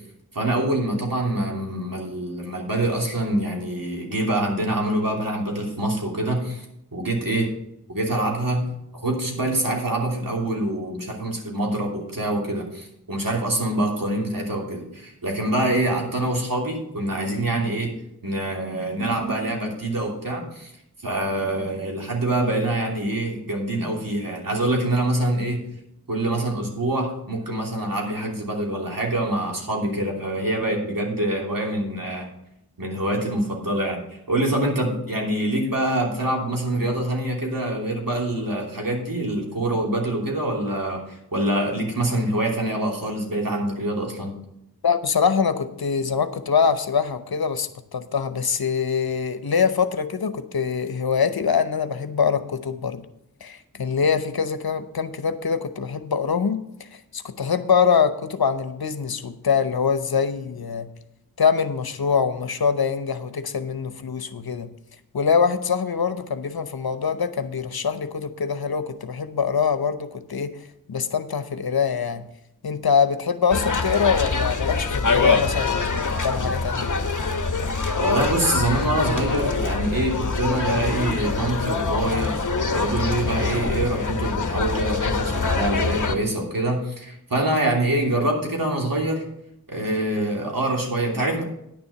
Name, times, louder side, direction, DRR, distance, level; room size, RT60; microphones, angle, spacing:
voice 1, 0.3-6.6 6.9-7.5 7.9-8.7 9.0-17.9 18.2-20.7 21.0-25.7 26.1-32.3 32.8-44.3 78.0-82.3 82.7-89.2 89.7-91.4, right 1 dB, 65° right, -1 dB, 3.0 m, -25 dB
voice 2, 44.8-53.0 53.4-60.9 61.4-64.7 65.1-70.6 70.9-72.3 72.6-76.9, left 6 dB, 75° left, 11 dB, 0.9 m, -24 dB
sound 1, 73.5-86.2, left 4 dB, 55° left, 1.0 m, -24 dB
10.0 x 7.0 x 5.7 m, 0.81 s
wide cardioid pair, 40°, 37 cm